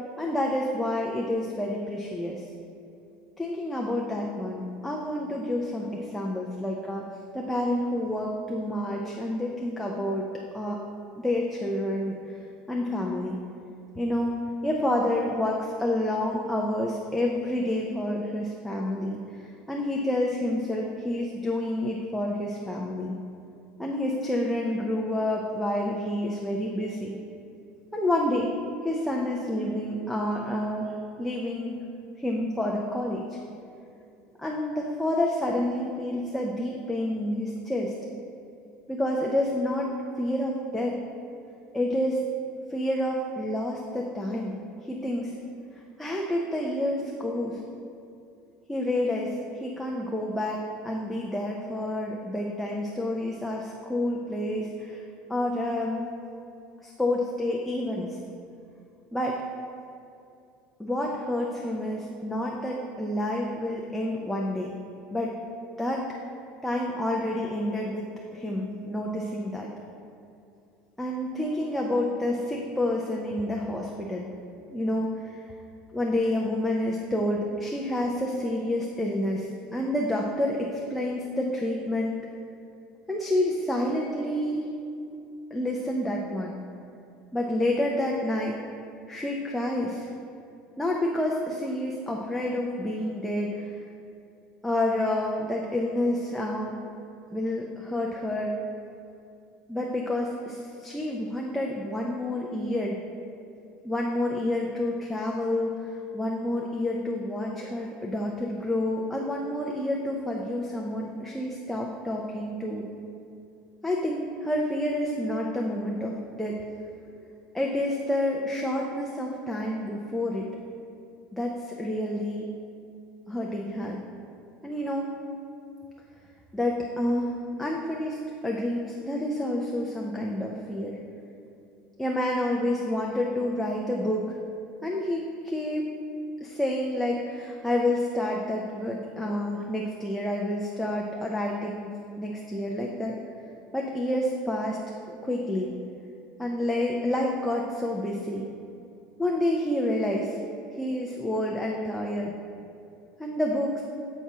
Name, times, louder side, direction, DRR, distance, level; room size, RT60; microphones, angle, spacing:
voice 1, 0.2-2.5 3.4-7.1 7.3-10.3 10.5-10.8 11.2-12.4 12.7-13.4 13.9-14.4 14.6-23.2 23.8-27.2 27.9-28.5 28.8-30.9 31.2-31.7 32.2-33.4 34.4-37.9 38.9-41.0 41.7-42.2 42.7-45.3 45.7-47.6 48.7-55.0 55.3-56.1 56.8-58.2 59.1-59.4 60.8-64.7 65.1-65.3 65.8-66.1 66.6-69.7 71.0-74.3 74.7-75.4 75.9-82.2 83.1-84.7 85.5-86.6 87.3-88.6 89.1-90.1 90.8-93.7 94.6-96.9 97.3-98.5 99.7-103.0 103.8-112.9 113.8-116.8 117.5-120.5 121.3-122.5 123.3-124.0 124.6-125.1 126.5-127.3 127.6-131.0 132.0-134.4 134.8-135.9 136.4-143.2 143.7-144.8 145.2-145.7 146.4-148.5 149.2-150.4 150.7-152.3 153.2-153.8, left 1 dB, 5° left, -2 dB, 0.3 m, -29 dB
7.2 x 5.9 x 2.7 m, 2.6 s
cardioid pair, 165°, 4 cm